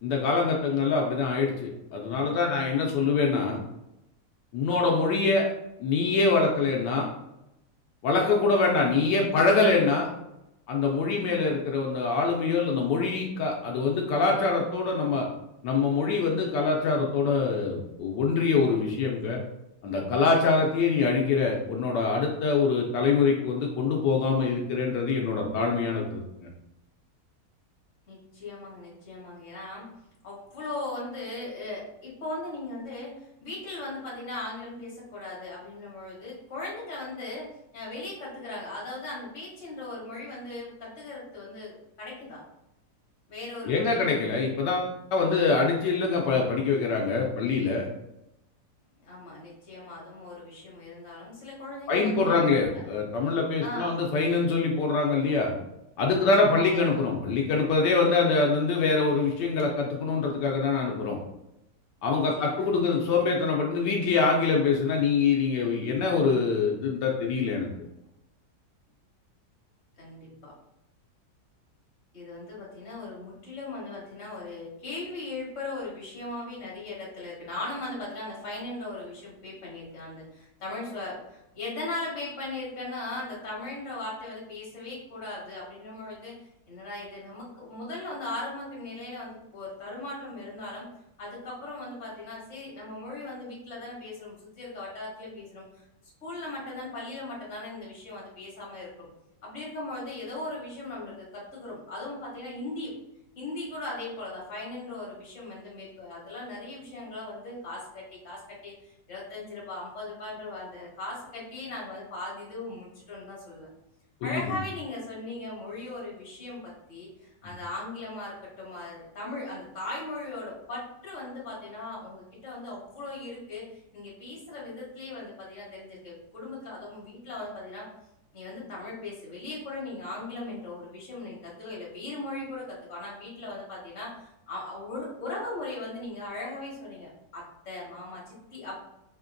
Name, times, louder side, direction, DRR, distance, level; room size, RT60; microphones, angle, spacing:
voice 1, 0.0-3.6 4.5-5.5 5.8-7.1 8.0-10.1 10.7-15.3 15.6-19.4 19.8-26.2 43.6-47.9 51.9-55.5 56.0-61.2 62.0-67.7 114.2-114.4, left 4 dB, 85° left, 0 dB, 1.2 m, -24 dB
voice 2, 28.1-29.9 30.2-42.4 43.3-44.2 49.0-52.4 52.7-52.8 53.6-54.0 56.3-56.9 62.0-63.1 70.0-70.5 72.1-90.9 91.2-95.8 96.2-99.1 99.4-102.9 103.3-113.7 114.2-127.8 128.3-138.8, left 2 dB, 45° left, -5 dB, 1.6 m, -38 dB
5.1 x 2.8 x 2.5 m, 0.87 s
omnidirectional pair, 1.8 m